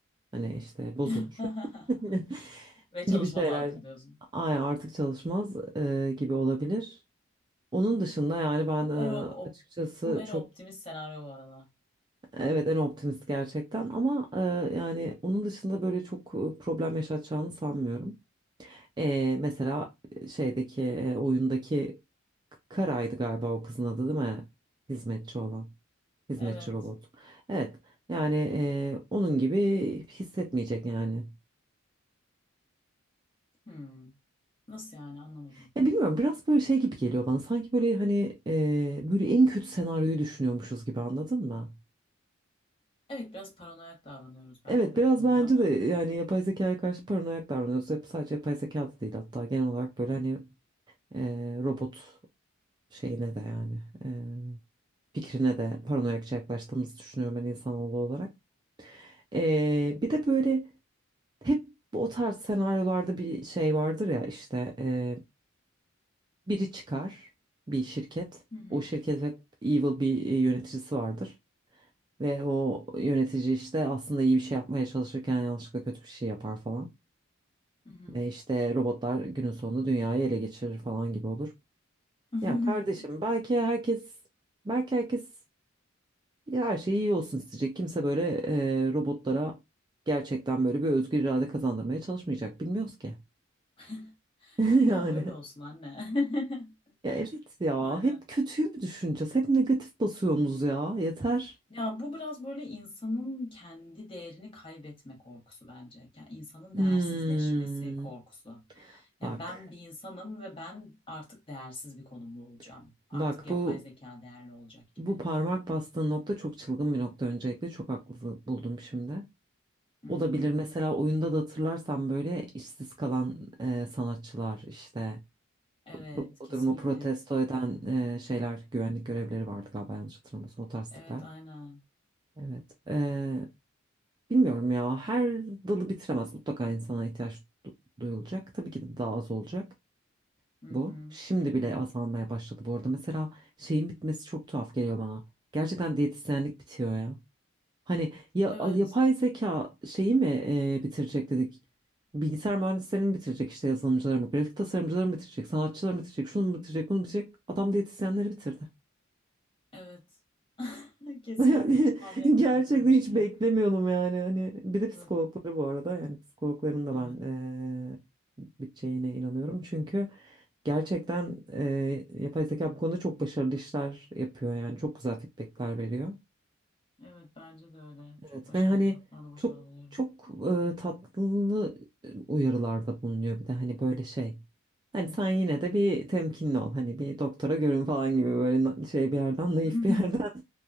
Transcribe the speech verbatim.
Hani işte bozulmuş Ve gibi çalışmaz şeyler. artık diyorsun. Ay artık çalışmaz e, gibi olabilir. Onun dışında yani ben e, Umarım o, bu açıkçası en çok optimist senaryo bu arada. evet en optimist gerçekten ama e, yani onun dışında böyle çok e, problem yaşatacağını sanmıyorum. E, mesela şeydeki e, oyundaki Kara'ydı galiba o kızın adı değil mi? Hizmetçi olan. Hizmetçi Evet. robot. Evet. Yani e, onun gibi hissetmeyecek yani. Hmm. Nasıl yani anlamadım. Ya bilmiyorum biraz böyle şey gibi geliyor bana. Sanki böyle hani e, böyle en kötü senaryoyu düşünüyormuşuz gibi anladın mı? Evet biraz paranoyak davranıyoruz belki Evet de bu biraz konuda bence de ama. yani yapay zekaya karşı paranoyak davranıyoruz. Hep sadece yapay zeka da değil hatta genel olarak böyle hani e, robot şeyine de yani e, fikrine de paranoyakça yaklaştığımızı düşünüyorum ben insanoğlu olarak. E, bir de böyle hep o tarz senaryolarda bir şey vardır ya işte e, biri çıkar bir şirket. Hı O hı. şirkette evil bir e, yöneticisi vardır. Ve o yönetici işte aslında iyi bir şey yapmaya çalışırken yanlışlıkla kötü bir şey yapar falan. Hı hı. Ve işte robotlar günün sonunda dünyayı ele geçirir falan gibi olur. Ya kardeşim belki herkes belki herkes ya her şey iyi olsun isteyecek. Kimse böyle e, robotlara gerçekten böyle bir özgür irade kazandırmaya çalışmayacak. Bilmiyoruz ki. Umarım öyle Yani. olsun anne. Ya evet ya hep Aynen. kötüyü mü düşüneceğiz? Hep negatif basıyorsunuz ya. Yeter. Ya bu biraz böyle insanın kendi değerini kaybetme korkusu bence. Yani insanın değersizleşmesi Hmm, korkusu. Ya ben bak. bir insanım ve ben artık değersiz bir konumda olacağım. Artık Bak yapay bu zeka değerli olacak bu gibi. parmak bastığın nokta çok çılgın bir nokta öncelikle. Çok haklı buldum şimdi. Hı hı. Olabilir mesela oyunda da hatırlarsan böyle işsiz kalan e, sanatçılar işte bu, Evet, bu durumu kesinlikle. protesto eden e, şeyler güvenlik görevlileri vardı galiba yanlış hatırlamıyorsam o tarz Evet, tipler. aynen. Evet. E, bilmiyorum ya her dalı bitiremez. Mutlaka insana ihtiyaç du- duyulacak. Tabii ki de daha az olacak Hı bu. hı. Şimdi bile azalmaya başladı bu arada. Mesela şeyin bitmesi çok tuhaf geliyor bana. Gerçekten diyetisyenlik bitiyor ya. Hani ya, Evet. yapay zeka şeyi mi e, bitirecek dedik. Bilgisayar mühendislerini mi bitirecek işte yazılımcıları mı? Grafik tasarımcıları mı bitirecek? Sanatçıları mı bitirecek? Şunu mu bitirecek? Bunu mu bitirecek? Adam diyetisyenleri bitirdi. Evet. Kesinlikle hiç Yani tahmin etmiyordum gerçekten bir hiç şey. beklemiyordum yani. Hani bir de Evet. psikologları bu arada. Yani psikologların da ben Evet. e, biteceğine inanıyorum. Çünkü gerçekten e, yapay zeka bu konuda çok başarılı işler yapıyor yani. Çok güzel feedbackler veriyor. Evet bence de öyle. Çok Evet ve başarılı. hani Ben de çok başarılı buluyorum. çok e, tatlı uyarılarda bulunuyor bir de hani böyle şey. Hani sen yine de bir temkinli ol. Hani bir doktora görün falan gibi böyle na- şey bir yerden naif bir yerden.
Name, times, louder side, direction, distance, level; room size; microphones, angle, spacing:
voice 1, 0.3-1.1 2.0-2.7 3.1-3.7 4.3-7.0 7.7-9.3 9.8-10.4 12.3-18.2 18.6-19.9 20.2-22.0 22.7-24.4 24.9-25.7 26.3-27.8 28.1-31.3 35.5-41.7 44.7-50.4 51.1-52.1 52.9-54.6 55.1-58.3 58.8-60.7 61.4-65.2 66.5-67.3 67.7-68.4 68.7-71.3 72.2-76.9 78.1-81.5 82.4-82.8 83.1-84.1 84.7-85.3 86.5-89.6 90.1-93.2 94.6-95.2 97.0-97.3 97.6-101.5 106.7-108.1 108.8-109.4 113.1-113.8 115.0-119.2 120.1-122.7 123.0-125.2 126.1-131.2 132.4-133.5 134.3-137.4 138.0-139.7 140.7-145.2 145.5-147.2 147.9-151.6 152.1-158.6 161.4-168.0 168.4-176.2 178.2-179.0 179.4-179.6 179.9-181.8 182.0-184.4 184.9-190.3, right 2 dB, 20° right, 0.3 m, -29 dB
voice 2, 1.0-1.9 2.9-4.2 8.9-9.6 10.0-11.7 26.4-26.8 33.7-34.1 34.7-35.7 43.1-44.8 45.2-45.7 68.5-68.9 77.8-78.2 82.3-83.0 93.8-94.1 94.4-97.2 97.8-98.2 101.7-115.1 120.0-120.5 125.9-127.1 130.9-131.8 140.6-141.1 141.6-141.8 148.5-148.8 159.7-160.0 160.6-163.2 164.9-165.1 166.9-167.2 177.0-178.2 178.4-179.9 189.6-190.2, left 2 dB, 25° left, 1.0 m, -40 dB
2.8 x 2.3 x 2.2 m
head